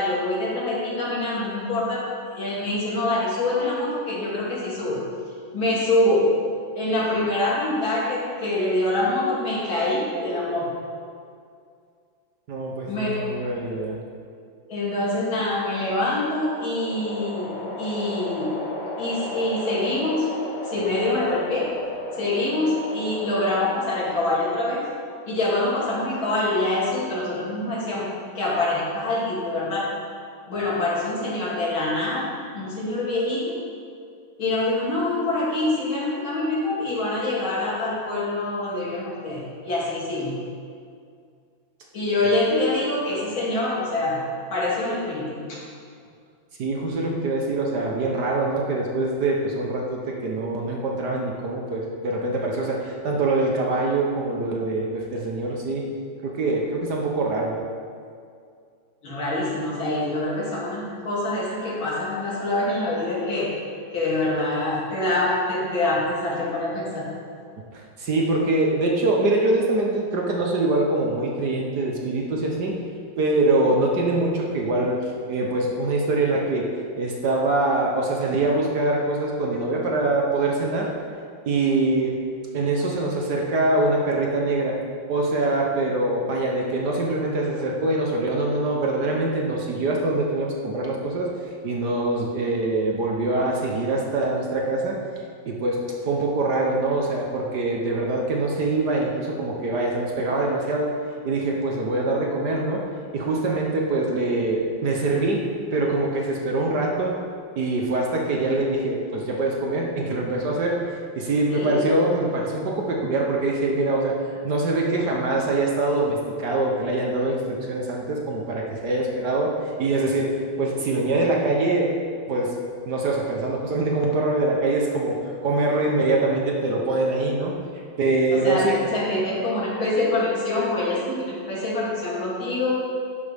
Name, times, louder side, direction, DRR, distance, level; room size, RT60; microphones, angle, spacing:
voice 1, 0.0-2.0 2.3-5.0 5.5-6.2 6.7-10.8 12.9-13.2 14.7-18.5 19.0-20.3 20.6-21.7 22.2-24.8 25.3-28.1 28.4-29.9 30.5-32.3 32.5-33.6 34.4-40.4 41.9-44.2 44.5-45.6 59.0-63.5 63.9-67.1 111.5-111.9 128.3-132.7, left 2 dB, 90° left, -7 dB, 3.6 m, -25 dB
voice 2, 12.5-14.0 46.6-55.8 56.2-57.6 67.7-72.7 73.2-75.0 75.3-76.7 77.0-80.9 81.5-82.1 82.5-84.8 85.1-91.3 91.6-95.0 95.4-100.9 101.2-102.8 103.1-105.5 105.7-107.2 107.6-110.8 111.2-114.2 114.4-120.3 120.6-121.9 122.3-122.5 122.9-127.5 128.0-128.9, right 2 dB, 60° right, -1 dB, 1.6 m, -24 dB
sound 1, 15.9-23.9, left 1 dB, 60° left, 3.3 m, -34 dB
11.0 x 10.5 x 3.6 m, 2.3 s
omnidirectional pair, 2.1 m